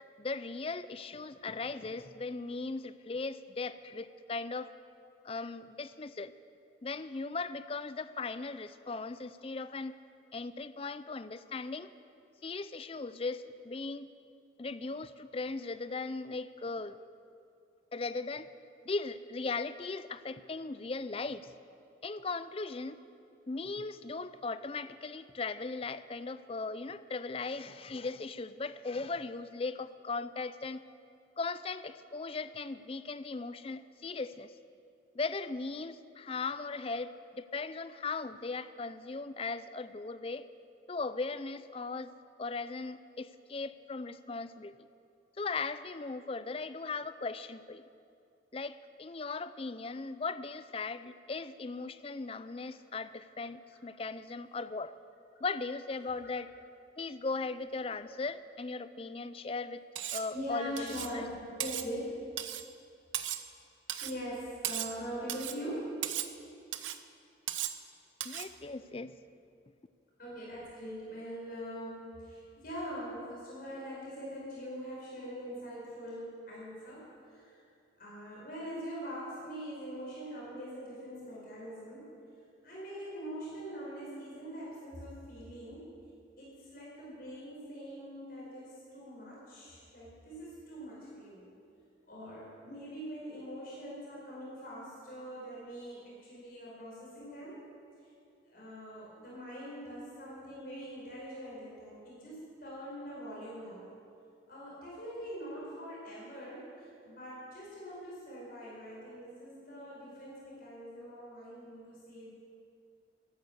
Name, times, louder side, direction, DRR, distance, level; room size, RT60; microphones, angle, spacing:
voice 1, 0.2-4.7 5.2-6.3 6.8-9.9 10.3-11.9 12.4-14.1 14.6-17.0 17.9-18.5 18.9-21.5 22.0-23.0 23.5-30.8 31.4-34.5 35.1-40.5 40.9-44.7 45.4-47.8 48.5-54.9 55.4-56.5 57.0-59.8 60.1-61.2 68.2-69.1, left 3 dB, 30° left, 14 dB, 0.4 m, -38 dB
Cutlery silverware, 60.0-60.3 60.8-61.2 61.6-61.9 62.4-62.7 63.1-63.5 63.9-64.2 64.6-65.0 65.3-65.6 66.0-66.3 66.7-67.0 67.5-67.8 68.2-68.5, right 12 dB, 80° right, 0.7 m, -37 dB
voice 2, 60.3-61.3 61.6-62.0 64.0-66.0 70.2-77.6 78.0-82.1 82.6-85.9 86.4-91.5 92.1-97.7 98.5-103.9 104.5-112.3, equal, 50° left, -6 dB, 5.0 m, -43 dB
13.5 x 12.0 x 8.0 m, 2.5 s
head